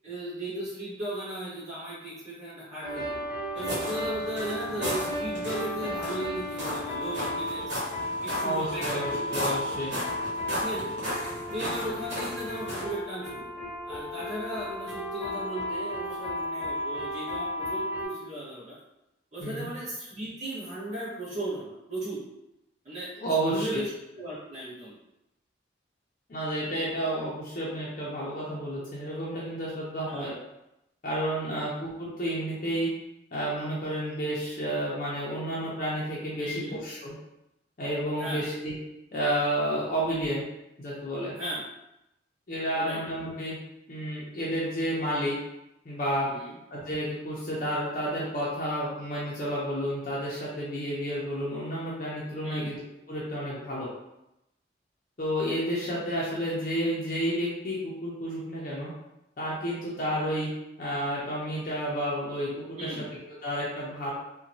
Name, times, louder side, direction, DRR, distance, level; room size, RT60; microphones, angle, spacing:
voice 1, 0.0-3.2 3.5-7.8 8.2-9.6 10.6-10.9 11.5-13.5 13.8-18.8 19.3-22.2 22.8-23.1 23.5-23.9 24.1-24.9 30.1-30.4 31.4-31.7 36.4-36.8 38.2-38.4 41.3-41.6 42.7-43.0 46.2-46.5 52.4-52.7 62.7-63.1, right 1 dB, 35° right, -11 dB, 1.1 m, -36 dB
sound 1, 2.8-18.1, equal, 20° right, 1.4 m, -34 dB
sound 2, 3.6-12.9, equal, 80° right, 1.2 m, -36 dB
voice 2, 8.4-9.9 19.4-19.7 23.2-23.8 26.3-30.3 31.0-32.9 33.3-37.1 37.8-38.7 39.1-40.4 40.8-41.3 42.5-43.6 43.9-45.4 45.9-46.3 46.7-52.8 53.1-53.9 55.2-58.9 59.4-60.5 60.8-62.5 62.8-64.1, equal, 45° left, -7 dB, 0.5 m, -31 dB
2.9 x 2.2 x 2.6 m, 0.90 s
head